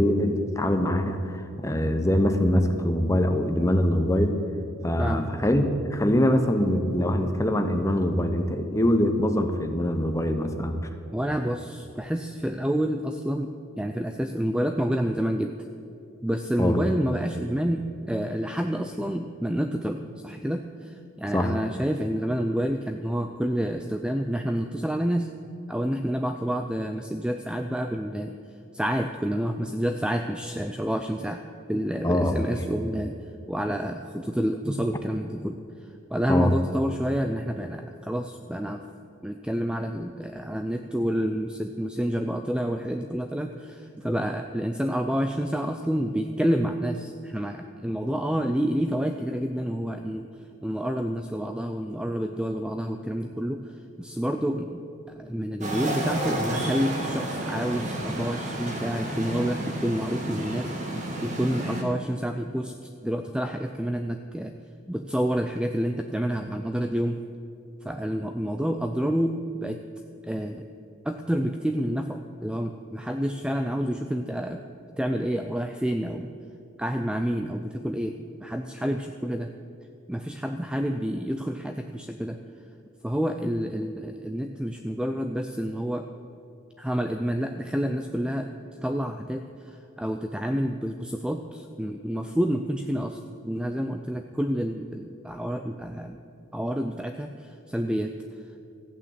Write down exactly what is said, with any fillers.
اللي انت بتتعامل معاها آه، زي مثلا مسكة الموبايل او ادمان الموبايل. فاهم. فخلينا خلينا مثلا لو هنتكلم عن ادمان الموبايل، انت ايه وجهة نظرك في ادمان الموبايل مثلا؟ وانا بص بحس في الاول اصلا يعني في الاساس الموبايلات موجوده من زمان جدا، بس اه الموبايل ما بقاش ادمان آه، لحد اصلا ما النت طلع، صح كده؟ يعني صح. انا شايف ان زمان الموبايل كان هو كل استخدامه ان احنا بنتصل على ناس او ان احنا نبعت لبعض مسجات، ساعات بقى بال ساعات كنا نبعت مسجات ساعات مش مش أربعة وعشرين ساعه بالاس ام اه اس وعلى خطوط الاتصال والكلام ده كله. بعدها الموضوع اه تطور شويه ان احنا بقينا خلاص بقينا بنتكلم على ال- على النت والماسنجر بقى طلع والحاجات دي كلها طلعت، فبقى الانسان أربعة وعشرين ساعه اصلا بيتكلم مع الناس. احنا مع الموضوع اه ليه ليه فوائد كتيره جدا، وهو انه انه قرب الناس لبعضها وانه قرب الدول لبعضها والكلام ده كله، بس برضه من العيوب بتاعته انها خلت الشخص عاوز أربعة وعشرين ساعه يكون واضح، يكون معروف من الناس، يكون أربعة وعشرين ساعه في بوست. دلوقتي طلع حاجات كمان انك بتصور الحاجات اللي انت بتعملها على مدار اليوم، فالموضوع اضراره بقت آه، اكتر بكتير من نفعه، اللي هو محدش فعلا عاوز يشوف انت بتعمل ايه او رايح فين او قاعد مع مين او بتاكل ايه. محدش حابب يشوف كل ده، مفيش حد حابب يدخل حياتك بالشكل ده. فهو ال ال النت مش مجرد بس ان هو عمل ادمان، لا ده خلى الناس كلها تطلع عادات او تتعامل ب- بصفات المفروض ما تكونش فينا اصلا، انها زي ما قلت لك كل ال- العوارض العوارض بتاعتها سلبيات.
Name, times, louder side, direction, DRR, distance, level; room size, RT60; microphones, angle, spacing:
voice 1, 0.0-4.4 4.8-10.9 16.6-16.8 21.3-21.5 32.0-32.4 34.6-34.7 36.3-36.5, left 1 dB, 15° left, 6 dB, 0.9 m, -23 dB
voice 2, 5.0-5.3 11.1-15.6 16.2-25.3 25.7-28.4 28.7-31.4 31.7-38.8 39.2-50.3 50.6-62.7 63.0-64.5 64.9-67.2 67.8-69.8 70.3-70.6 71.0-74.6 75.0-76.3 76.8-79.5 80.1-82.4 83.0-86.1 86.8-88.5 88.8-96.2 96.5-98.1, equal, 5° right, 6 dB, 0.3 m, -29 dB
sound 1, 55.6-61.8, right 1 dB, 35° right, 1.8 m, -31 dB
15.0 x 8.8 x 7.5 m, 2.7 s
head